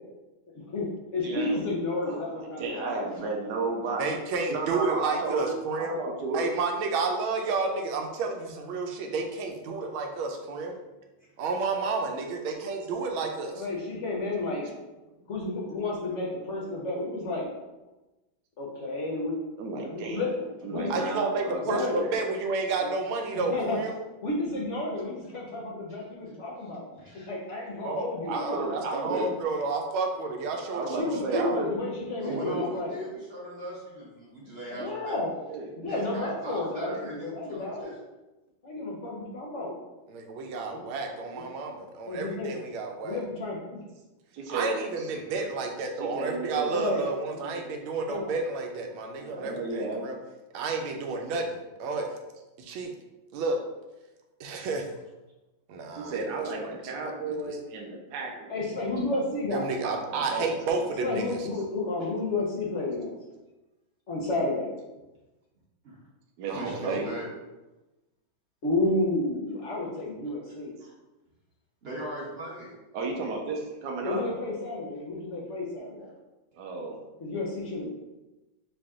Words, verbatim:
And she just ignored it. That was kind of I ain't met nobody. They can't do it like us, Krim. Hey, my nigga, I love y'all niggas. I'm telling you some real shit. They can't do it like us, Krim. On my mama, nigga. They can't do it like us. So she came in like, who's, who wants to make the personal bet? We was like, okay. I'm like, damn. Like, how you gonna make a personal bet when you ain't got no money though, Krim? We just ignored it. We just kept talking about the bet we was talking about. Like, I oh, I don't girl though. I fuck with her. Y'all showed her some respect. When she came in, we just showed her love. We just ain't have her. Yeah, no, that's all. I ain't give a fuck what you talking about. Nigga, we got whacked on my mama. On everything we got whacked. I ain't even been betting like that though. On everything I love loved ones. I ain't been doing no betting like that, my nigga. On everything, bro. I ain't been doing nothing. Oh, she look. Nah. He said I like the Cowboys and the Packers. Hey, so who U S C got? Nigga, I, I hate both of them niggas. Who, who, who U S C plays on Saturday? Michigan State. Ooh, I would take U S C. They already played. Oh, you talking about this coming up? Who do they play Saturday? Who do they play Saturday? Oh. Because U S C should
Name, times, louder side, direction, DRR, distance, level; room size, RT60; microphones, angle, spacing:
voice 1, 0.5-0.9 1.1-3.1 13.6-14.7 15.3-17.5 18.6-19.3 19.8-21.0 21.6-22.0 23.3-23.8 24.2-26.9 27.3-28.6 30.9-32.9 34.7-35.3 35.8-37.9 38.6-39.7 40.7-40.8 42.1-42.5 43.0-43.8 46.6-47.1 47.6-48.2 58.5-59.7 61.0-63.1 64.1-64.7 68.6-70.7 74.0-76.1 77.2-77.9, left 2 dB, 60° left, -4 dB, 0.7 m, -31 dB
voice 2, 1.2-1.6 2.0-4.2 4.5-6.4 19.6-22.2 28.2-29.4 30.7-31.7 32.2-32.6 35.4-35.7 44.3-45.1 45.4-45.5 46.0-46.7 49.2-50.1 56.0-58.5 59.8-60.8 66.4-67.1 72.9-74.2 76.5-77.0, right 3 dB, 65° right, 0 dB, 1.1 m, -33 dB
voice 3, 4.0-6.0 6.3-10.8 11.4-13.6 20.9-23.9 27.8-31.4 40.1-43.2 44.5-50.2 50.5-52.1 52.6-52.9 53.3-53.6 54.4-54.9 55.7-56.8 57.0-57.6 59.5-61.4 66.5-67.1, right 3 dB, 90° right, 3 dB, 1.5 m, -31 dB
voice 4, 26.9-27.3 28.9-29.0 32.2-35.1 35.8-38.0 45.1-45.2 58.6-58.7 65.8-66.0 66.5-67.3 70.8-70.9 71.8-72.7, right 1 dB, 45° right, -5 dB, 0.9 m, -39 dB
4.8 x 2.6 x 3.6 m, 1.1 s
omnidirectional pair, 2.2 m